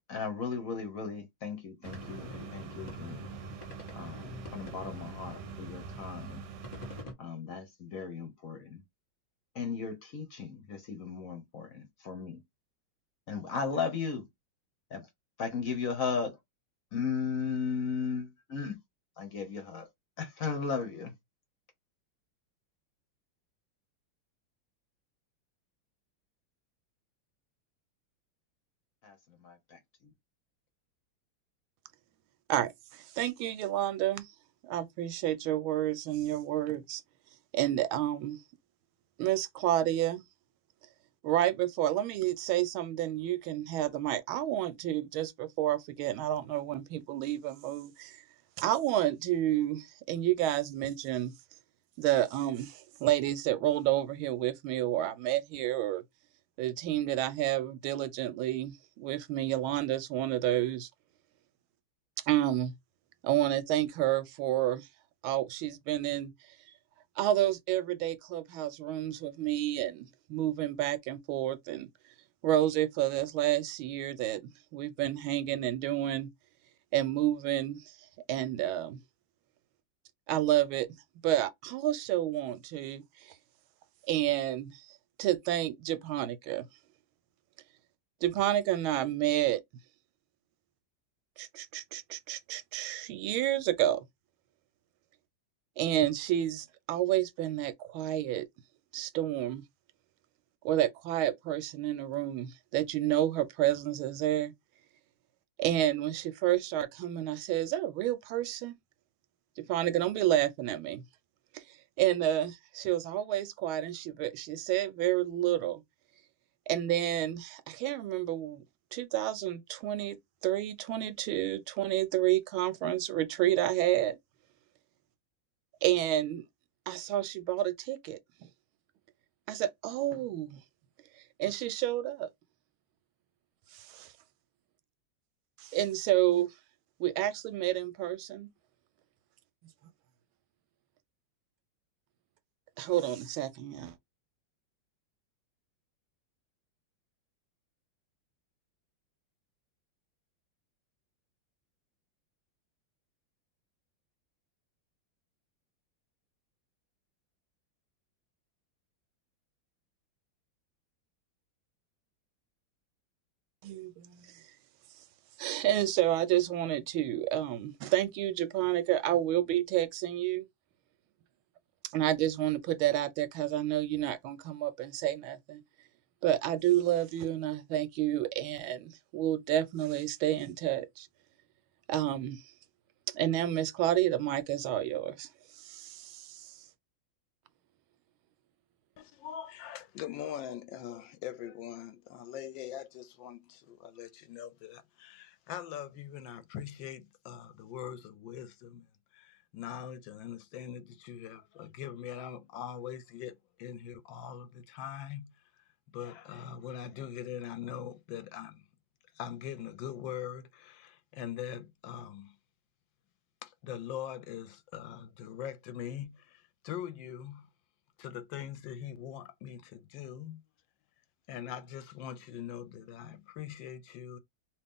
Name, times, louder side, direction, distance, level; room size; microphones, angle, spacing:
voice 1, 0.1-3.2 3.9-6.4 7.2-8.8 9.5-12.4 13.3-14.3 14.9-15.1 15.4-16.4 16.9-18.7 19.2-19.9 20.2-21.1 29.0-29.8, left 5 dB, 60° left, 1.0 m, -36 dB
sound 1, 1.8-7.1, left 1 dB, 20° left, 1.3 m, -46 dB
sound 2, 1.8-7.0, right 5 dB, 75° right, 1.1 m, -44 dB
voice 2, 32.5-34.3 34.6-37.0 37.5-38.4 39.2-40.2 41.2-48.2 48.6-51.3 52.0-56.0 56.6-60.9 62.3-62.7 63.2-64.9 65.2-66.3 67.2-71.9 72.4-76.3 76.9-77.9 78.3-79.0 80.3-80.9 81.2-83.0 84.1-84.8 85.2-86.7 88.2-89.6 91.4-94.0 95.8-98.5 98.9-99.6 100.6-104.5 105.6-108.7 109.6-111.0 111.5-111.6 112.0-115.8 116.7-118.6 118.9-120.2 120.4-124.2 125.8-126.4 126.9-128.2 129.5-130.6 131.4-132.3 133.7-134.1 135.6-136.5 137.0-138.5 142.8-143.9 163.6-164.3 165.4-170.5 171.9-175.6 176.2-181.1 181.9-182.4 183.1-185.3 185.6-186.5, right 13 dB, 90° right, 1.4 m, -30 dB
voice 3, 189.0-205.6 205.9-208.6 209.1-212.4 213.4-217.5 218.0-220.4 221.3-224.2, left 10 dB, 75° left, 1.2 m, -42 dB
2.9 x 2.9 x 3.5 m
omnidirectional pair, 2.2 m